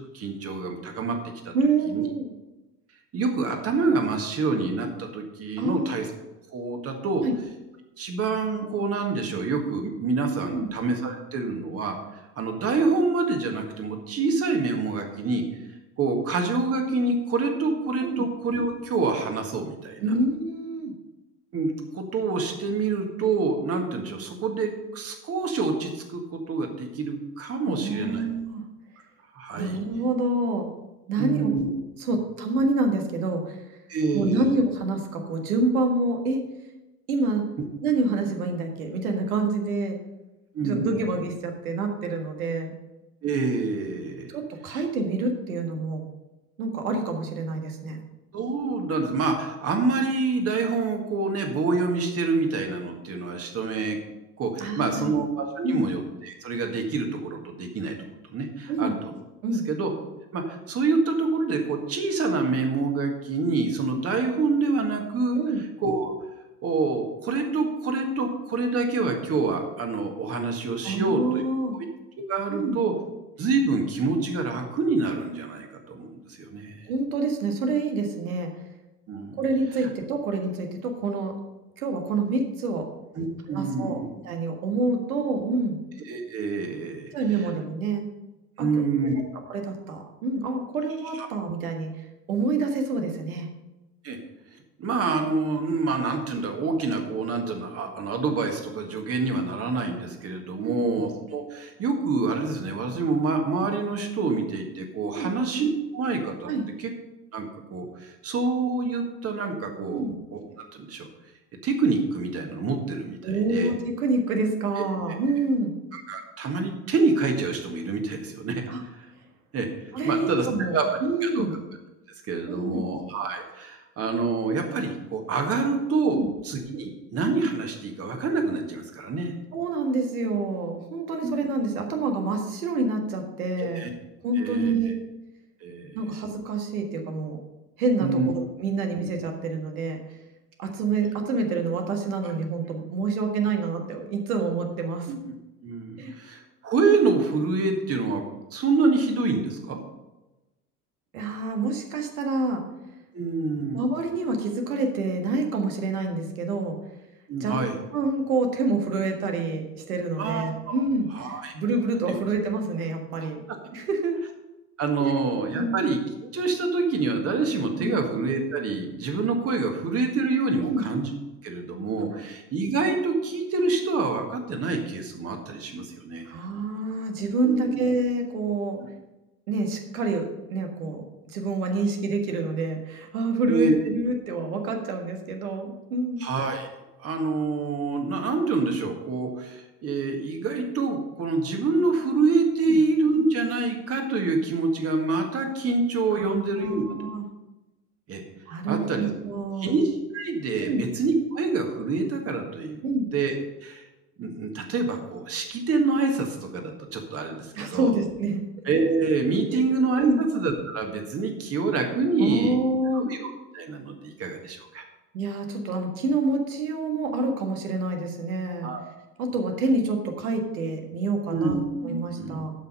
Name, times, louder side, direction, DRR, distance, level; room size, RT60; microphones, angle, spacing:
voice 1, 0.1-1.2 1.4-1.6 1.9-2.0 3.1-6.1 6.5-7.3 8.0-15.4 16.0-20.1 21.5-28.2 29.3-29.8 31.2-31.7 33.9-34.5 40.5-41.0 43.2-44.3 44.7-44.8 48.3-54.0 54.4-58.0 58.3-59.1 59.7-59.9 60.3-65.4 65.8-66.1 66.6-71.4 72.3-73.0 73.4-76.9 79.1-79.4 79.8-79.9 83.2-84.1 86.1-87.1 87.4-87.5 88.6-89.1 91.2-91.3 94.0-94.2 94.5-105.7 105.9-106.5 106.8-106.9 107.3-110.0 110.3-110.4 110.7-111.1 111.6-113.7 115.1-115.2 115.9-119.1 119.5-120.9 121.2-121.5 122.3-129.3 131.2-131.3 133.6-133.9 134.4-134.7 135.6-136.0 138.0-138.3 139.0-139.1 145.1-145.2 145.6-148.2 148.5-149.8 153.1-153.8 157.3-157.8 160.2-160.7 161.1-161.5 164.8-171.1 171.4-176.3 177.4-177.8 183.5-183.8 186.2-186.7 187.0-196.8 198.1-198.2 198.7-199.1 199.6-199.8 200.1-202.8 203.1-203.4 203.6-203.8 204.2-207.9 208.7-212.6 212.9-214.9 218.6-218.8 221.3-222.4, right 4 dB, 30° right, 4 dB, 1.8 m, -27 dB
voice 2, 1.5-2.3 5.6-5.9 7.2-7.3 10.5-10.7 18.0-18.2 20.0-20.9 27.6-28.6 29.5-30.7 31.1-31.5 32.1-33.6 34.1-36.5 37.1-37.5 37.8-40.0 40.6-42.7 44.3-46.0 46.6-48.0 54.6-55.1 55.6-55.9 58.7-58.9 59.4-59.6 65.3-65.6 70.8-71.8 72.5-72.8 76.8-78.5 79.4-81.4 81.8-82.9 83.5-84.0 84.2-85.8 87.1-88.0 88.6-88.7 89.0-89.1 89.5-93.5 100.6-100.7 105.1-105.3 106.5-106.7 109.9-110.1 113.2-115.7 118.7-118.8 119.9-121.6 122.5-122.8 126.1-126.3 129.5-133.8 134.2-134.9 135.9-137.4 137.8-140.0 140.6-145.1 146.0-146.1 151.1-152.7 153.7-156.8 157.4-157.6 157.9-163.4 163.7-164.2 165.0-165.1 165.5-165.8 167.8-168.0 170.6-170.8 172.1-172.2 176.2-178.8 179.5-186.3 192.6-192.8 196.1-197.3 198.5-199.7 200.6-200.8 202.8-203.1 207.5-208.5 209.5-209.6 210.0-210.2 212.2-213.1 215.1-218.7 219.2-221.6 221.8-222.5, right 3 dB, 65° right, 4 dB, 1.7 m, -27 dB
12.0 x 5.7 x 5.3 m, 1.0 s
figure-of-eight pair, 75°, 47 cm